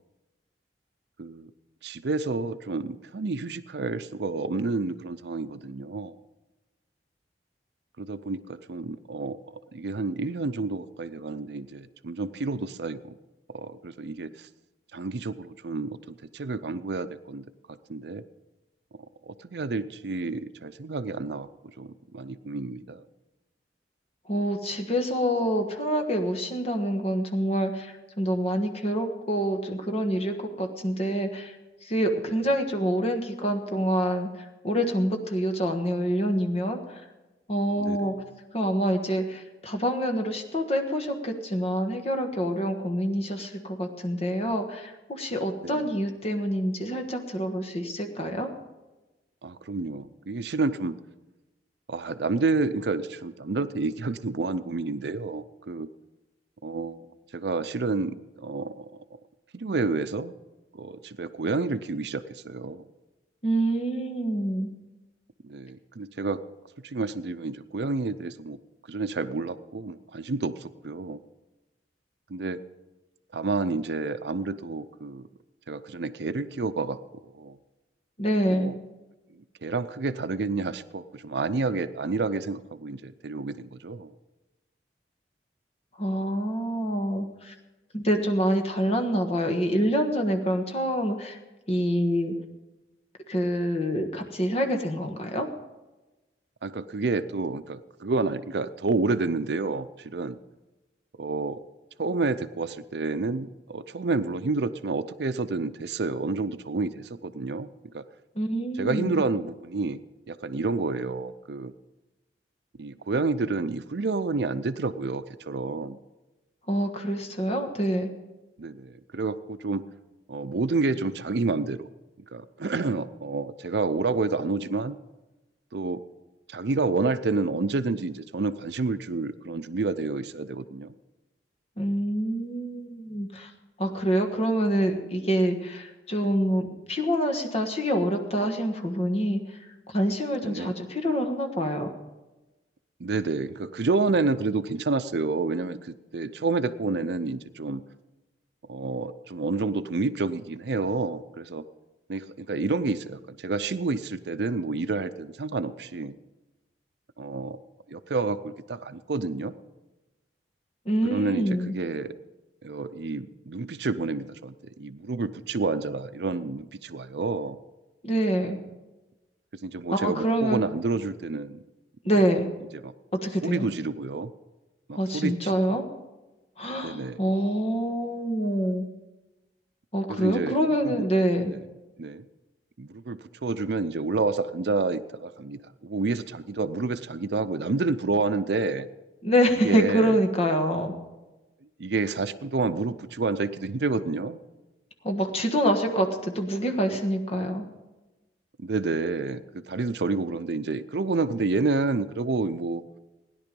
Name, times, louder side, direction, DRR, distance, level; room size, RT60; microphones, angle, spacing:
voice 1, 1.8-6.1 8.0-9.4 9.7-13.2 13.5-14.3 14.9-16.0 16.3-17.4 17.9-18.2 19.3-21.5 21.8-23.0 32.3-32.5 37.8-38.2 45.6-45.9 49.4-51.0 51.9-55.9 56.6-57.0 57.3-58.9 59.5-60.3 60.7-62.9 65.4-66.4 66.8-68.6 68.9-71.2 72.3-72.6 73.3-75.3 75.7-77.0 77.4-77.6 78.5-78.7 79.6-84.1 96.6-100.4 101.2-101.6 102.0-107.7 107.9-108.0 108.8-110.0 110.3-111.7 112.8-116.0 118.6-119.8 120.3-121.9 122.3-125.0 125.7-126.0 126.5-130.9 140.4-140.7 143.0-147.8 148.7-151.6 152.1-156.2 157.2-157.6 157.9-159.5 161.0-162.2 162.6-167.6 169.6-171.6 172.8-172.9 173.4-174.3 174.9-175.8 176.8-177.2 180.1-180.6 180.8-181.1 181.5-181.6 182.0-182.2 182.8-188.9 189.6-190.2 191.8-194.4 198.6-199.4 199.7-202.8, right 3 dB, 65° right, 12 dB, 0.5 m, -29 dB
voice 2, 24.3-31.5 31.8-34.3 34.6-36.8 37.5-38.1 38.5-48.5 63.4-64.7 78.2-78.7 86.0-87.5 87.9-91.4 91.7-92.3 93.3-95.5 108.3-109.2 116.7-118.1 131.8-133.5 133.8-139.4 139.9-141.9 160.8-161.7 168.0-168.6 169.9-170.6 172.0-172.5 173.2-173.7 174.9-175.9 176.6-178.9 179.9-181.5 189.2-190.9 195.0-197.7, equal, 35° left, 5 dB, 1.4 m, -26 dB
16.5 x 10.5 x 5.3 m, 1.1 s
head